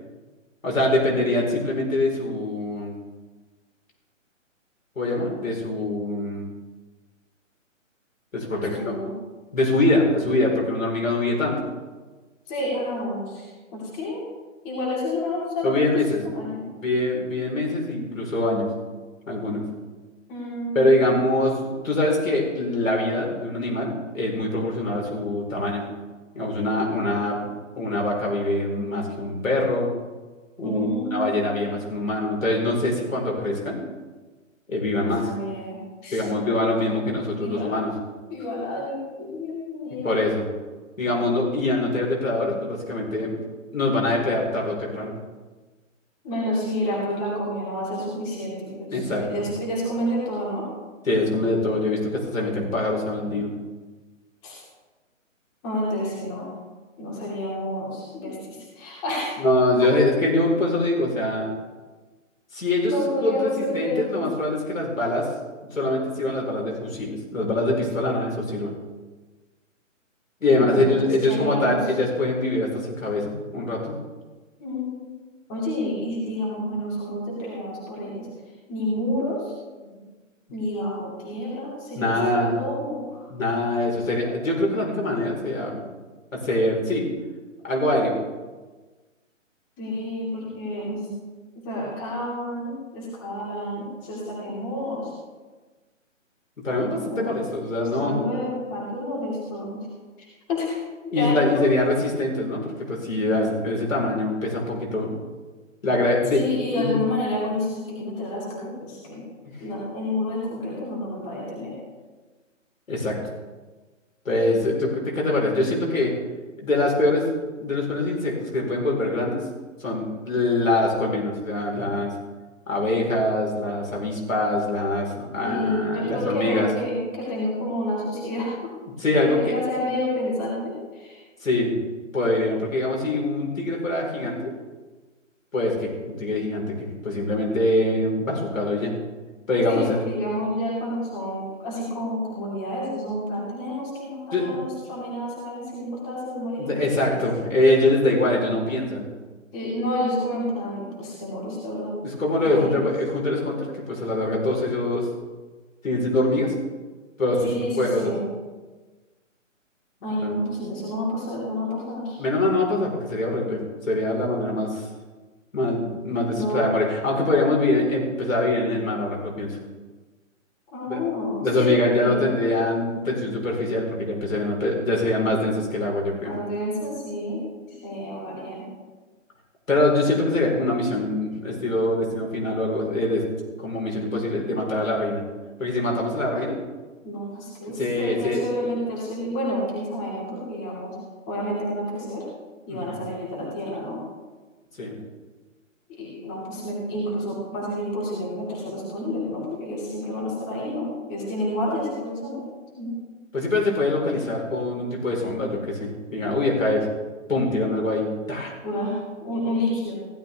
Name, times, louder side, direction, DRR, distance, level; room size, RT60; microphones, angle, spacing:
voice 1, 0.6-2.9 4.9-6.5 8.3-9.0 9.5-11.6 15.6-16.2 16.8-18.7 19.3-19.6 20.7-25.8 26.3-27.5 27.8-29.9 30.6-33.8 34.7-35.3 36.1-37.9 40.0-40.5 41.0-43.3 43.7-45.1 48.9-49.5 51.1-53.5 59.4-61.5 62.5-62.9 63.2-65.3 65.7-68.7 70.4-74.0 82.0-82.6 83.3-85.8 86.3-87.1 87.6-88.1 96.6-98.3 101.1-105.1 105.8-107.0 112.9-113.2 114.2-116.1 116.6-117.3 117.6-119.4 119.8-122.1 122.7-126.7 129.0-129.5 131.4-131.7 132.1-134.5 135.5-138.9 139.5-140.0 144.3-144.6 146.6-149.1 152.0-155.1 155.8-156.5 157.2-158.1 160.2-160.3 162.2-164.9 165.5-169.6 170.9-171.0 171.4-176.3 179.7-183.2 183.6-185.2 185.6-186.6 187.6-188.4 192.7-193.0 194.8-194.9 203.3-206.9 207.3-208.5, left 2 dB, 85° left, -1 dB, 4.9 m, -24 dB
voice 2, 8.5-9.1 12.5-14.2 14.6-15.7 16.2-16.6 20.3-21.3 30.6-31.6 35.0-36.5 37.4-37.7 38.1-40.2 46.2-50.7 54.4-54.6 55.6-56.5 57.0-59.4 62.9-64.3 70.5-71.8 74.6-75.0 75.5-78.3 78.7-79.5 79.8-80.0 80.5-83.2 89.8-91.1 91.6-95.1 97.1-97.3 98.0-99.9 100.2-101.6 106.3-109.2 109.6-111.8 125.4-128.5 129.2-131.2 139.6-147.2 149.5-152.0 152.4-152.8 157.4-158.3 160.0-162.2 166.3-166.7 170.7-172.3 176.2-178.6 187.0-191.0 191.3-192.2 192.7-194.0 195.9-202.4 202.7-203.0 208.6-209.9, left 1 dB, 15° left, -5 dB, 2.6 m, -29 dB
16.0 x 12.0 x 3.6 m, 1.3 s
hypercardioid pair, 170°, 39 cm